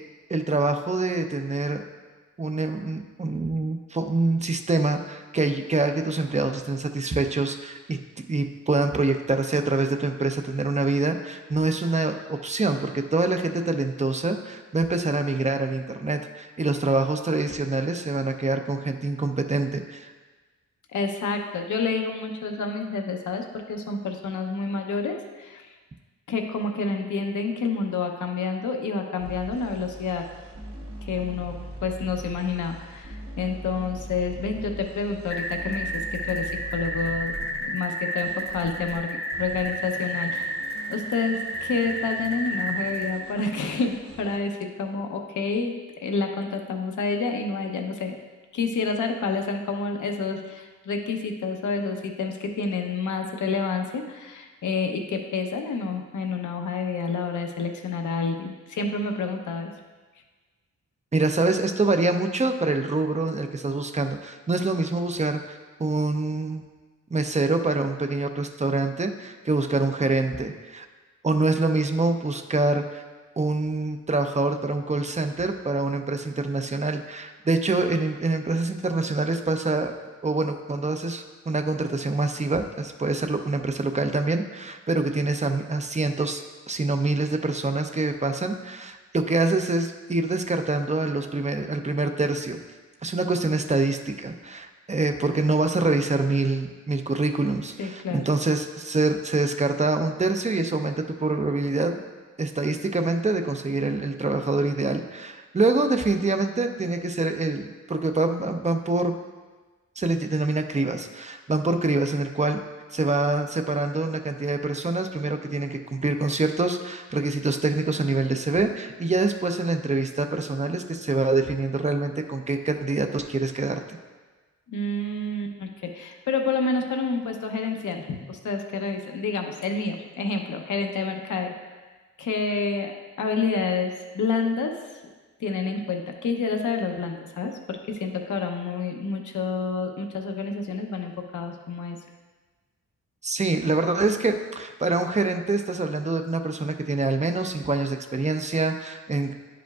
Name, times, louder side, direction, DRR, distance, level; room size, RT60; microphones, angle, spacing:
voice 1, 0.3-1.8 2.4-8.0 8.3-20.1 61.1-66.6 67.1-70.9 71.2-73.0 73.4-80.0 80.2-86.4 86.7-92.6 93.0-102.0 102.4-109.1 110.0-112.6 112.9-123.8 143.2-149.3, right 3 dB, 25° right, 7 dB, 0.5 m, -25 dB
voice 2, 20.9-25.7 26.3-30.2 31.0-37.3 37.6-40.6 40.9-45.7 46.0-48.1 48.5-59.7 97.8-98.2 124.7-131.5 132.2-134.8 135.4-142.0, left 4 dB, 75° left, 4 dB, 0.8 m, -29 dB
sound 1, 29.2-39.0 39.3-44.4, right 1 dB, 50° right, 1.4 m, -41 dB
sound 2, 35.3-43.1, right 1 dB, 45° left, 0.9 m, -31 dB
10.0 x 5.1 x 2.3 m, 1.3 s
cardioid pair, 65°, 30 cm